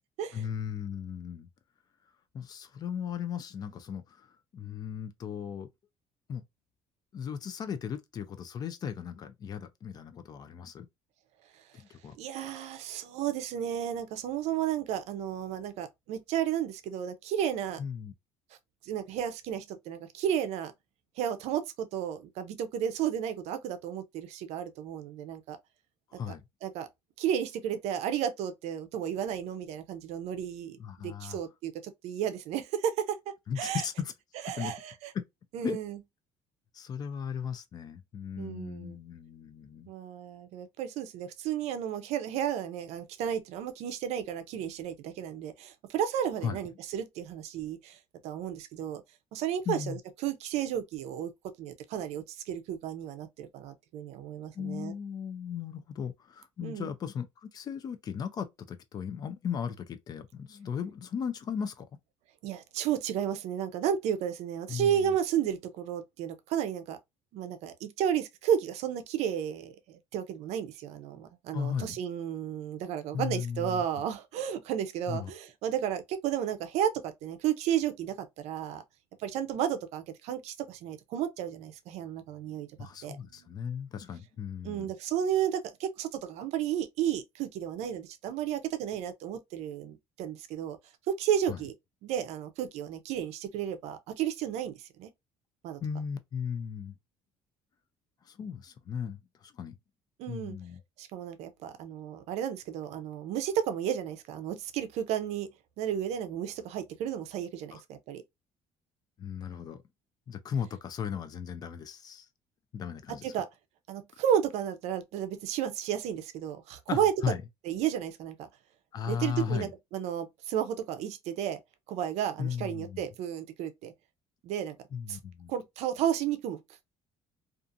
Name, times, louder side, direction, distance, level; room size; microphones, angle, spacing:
voice 1, 0.3-1.5 2.3-4.3 4.5-5.7 6.3-6.4 7.1-10.9 11.9-12.2 17.8-18.1 26.1-26.4 30.8-31.4 33.5-34.1 34.5-34.7 35.1-35.2 35.6-35.8 36.7-39.9 46.4-46.6 49.7-50.0 54.5-61.9 64.7-65.0 71.5-72.0 73.1-73.8 75.1-75.3 82.8-84.9 91.5-91.6 95.8-96.9 98.2-99.8 100.3-100.8 107.7-107.8 109.2-109.8 110.3-112.3 112.7-113.2 116.9-117.4 118.9-119.7 122.4-123.0 124.9-125.5, left 7 dB, 35° left, 0.4 m, -36 dB
voice 2, 12.1-17.8 18.8-20.7 21.2-25.6 26.6-26.9 27.2-33.2 33.6-33.8 34.4-35.1 35.5-36.0 38.4-39.0 39.9-48.0 48.2-49.0 49.3-51.3 51.6-54.9 56.6-56.9 62.4-67.0 67.3-78.8 79.2-82.7 83.0-83.5 84.6-90.8 91.1-91.7 92.0-95.1 95.6-95.8 100.2-100.6 101.0-105.5 105.8-108.2 113.2-113.5 113.9-117.1 117.6-118.5 119.0-121.6 121.9-123.9 124.4-124.8 125.1-125.2 125.5-126.8, right 9 dB, 75° right, 0.5 m, -33 dB
2.4 x 2.4 x 2.5 m
cardioid pair, 145°, 11 cm